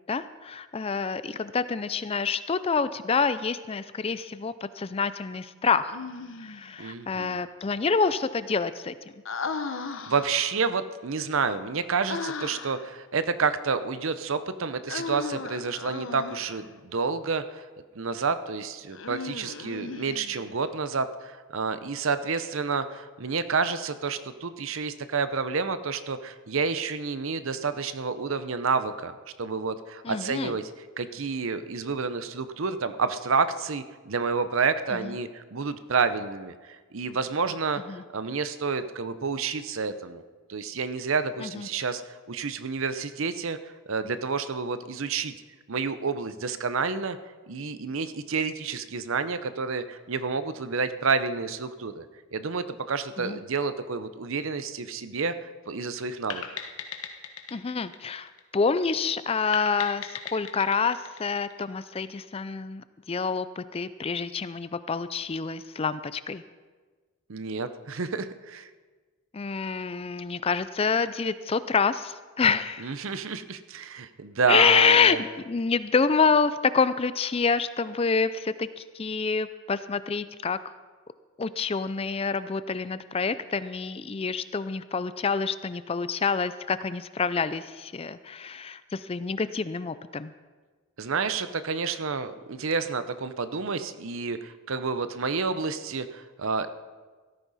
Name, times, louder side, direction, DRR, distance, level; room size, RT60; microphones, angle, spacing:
voice 1, 0.1-6.0 6.4-8.9 30.0-30.5 34.9-35.2 37.9-38.0 41.4-41.7 53.2-53.4 57.5-66.4 69.3-72.9 74.5-80.6 81.4-90.3, left 5 dB, 25° left, 14 dB, 0.4 m, -27 dB
Human voice, 5.9-6.8 9.2-10.6 12.1-12.9 14.9-16.7 18.9-20.5, left 4 dB, 60° left, 0.8 m, -36 dB
voice 2, 6.8-7.4 10.1-17.7 18.0-30.7 31.0-40.2 40.5-45.3 45.7-47.2 47.5-52.1 52.3-56.4 67.3-68.7 72.8-75.2 91.0-96.7, right 5 dB, 65° right, 12 dB, 0.7 m, -29 dB
sound 1, 56.3-58.8 59.5-62.1, left 7 dB, 75° left, 1.2 m, -39 dB
17.0 x 13.5 x 4.1 m, 1.4 s
head